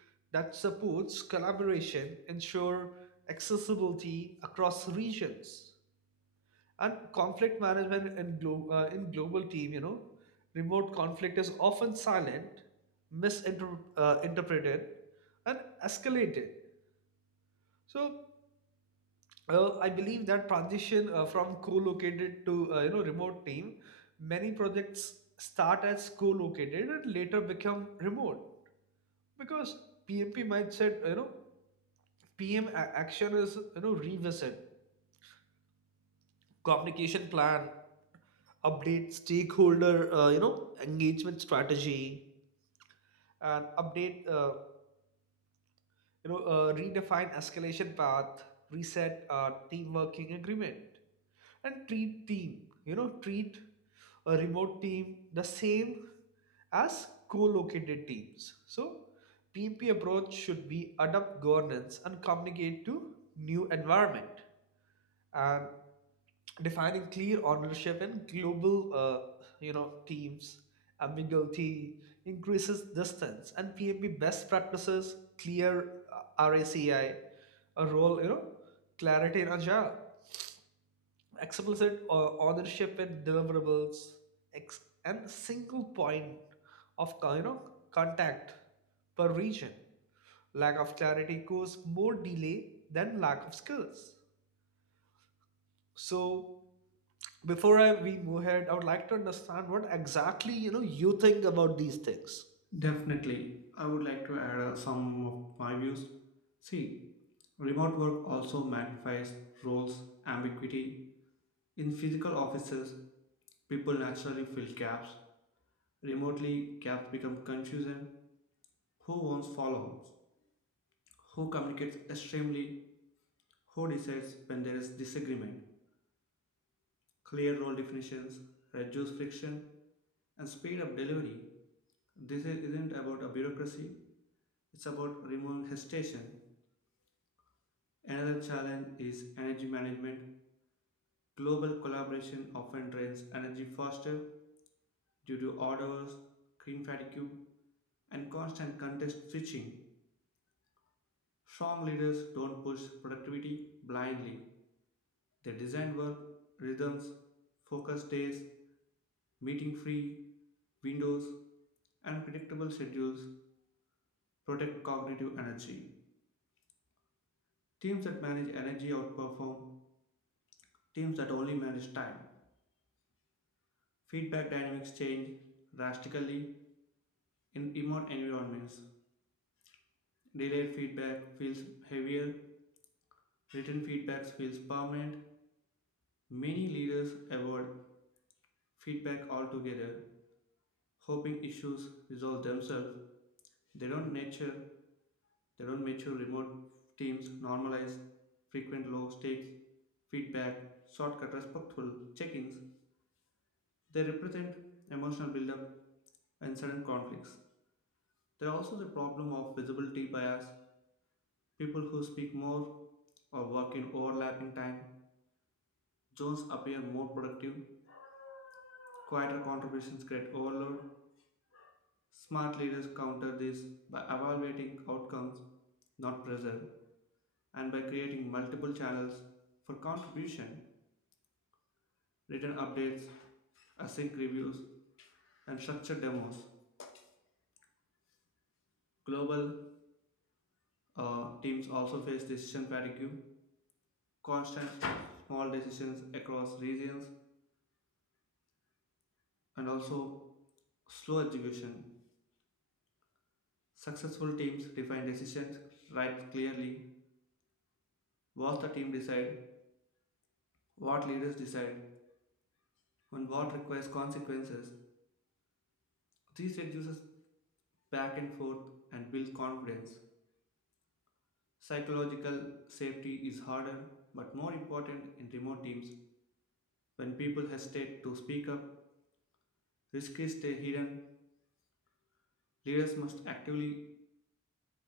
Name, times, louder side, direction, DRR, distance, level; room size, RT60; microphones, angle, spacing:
voice 1, 0.3-2.9 3.3-5.6 6.8-10.0 10.5-12.5 13.1-14.9 15.5-16.5 17.9-18.2 19.5-25.1 25.4-28.4 29.4-29.7 30.1-31.3 32.4-34.6 36.6-37.7 38.6-42.2 43.4-44.6 46.2-50.8 51.6-53.5 54.3-56.0 56.7-58.9 59.5-63.0 63.4-64.2 65.3-65.7 66.6-69.2 69.6-70.6 71.0-71.9 72.3-77.2 77.8-78.4 79.0-79.9 80.3-80.5 81.3-84.1 84.5-84.8 85.0-86.3 87.0-87.6 87.9-88.4 89.2-89.7 90.5-92.6 92.9-93.9 96.0-96.5 97.2-102.4, right 5 dB, 85° right, 13 dB, 0.5 m, -32 dB
voice 2, 102.7-103.5 103.7-106.0 106.6-106.9 107.6-110.9 111.8-112.9 113.7-115.1 116.0-118.1 119.0-119.9 121.3-122.7 123.7-125.6 127.3-128.4 128.7-129.6 130.4-131.4 132.2-133.9 134.8-136.3 138.0-140.2 141.4-144.2 145.3-146.1 146.7-147.4 148.1-149.7 151.5-154.4 155.4-156.2 156.6-157.1 157.7-158.4 159.4-160.1 160.8-161.3 162.0-163.3 164.5-165.9 167.8-169.6 170.9-172.2 174.1-175.3 175.7-176.5 177.5-178.8 180.3-182.3 183.5-185.2 186.3-187.7 188.8-190.0 191.0-192.9 193.7-194.6 195.6-196.5 197.0-198.0 198.5-199.4 200.1-200.6 200.9-202.6 203.9-204.6 204.9-205.6 206.4-207.3 208.4-210.5 211.6-212.7 213.3-214.8 216.2-217.6 217.9-220.9 221.5-221.7 222.3-223.6 223.9-225.4 226.0-226.7 227.5-229.2 229.7-230.6 232.3-233.3 233.8-234.6 235.0-235.1 235.5-236.4 236.8-236.9 239.1-239.5 241.0-243.2 244.2-247.1 249.6-250.1 250.9-251.8 253.8-255.6 255.9-256.8 258.4-259.4 260.8-261.8 263.1-264.7 266.4-267.0 267.9-268.6 268.9-270.0 271.6-273.9 274.1-275.9 277.0-278.6 279.9-281.0 282.6-283.8, left 1 dB, 65° left, 5 dB, 0.9 m, -38 dB
8.6 x 6.5 x 3.6 m, 0.88 s
head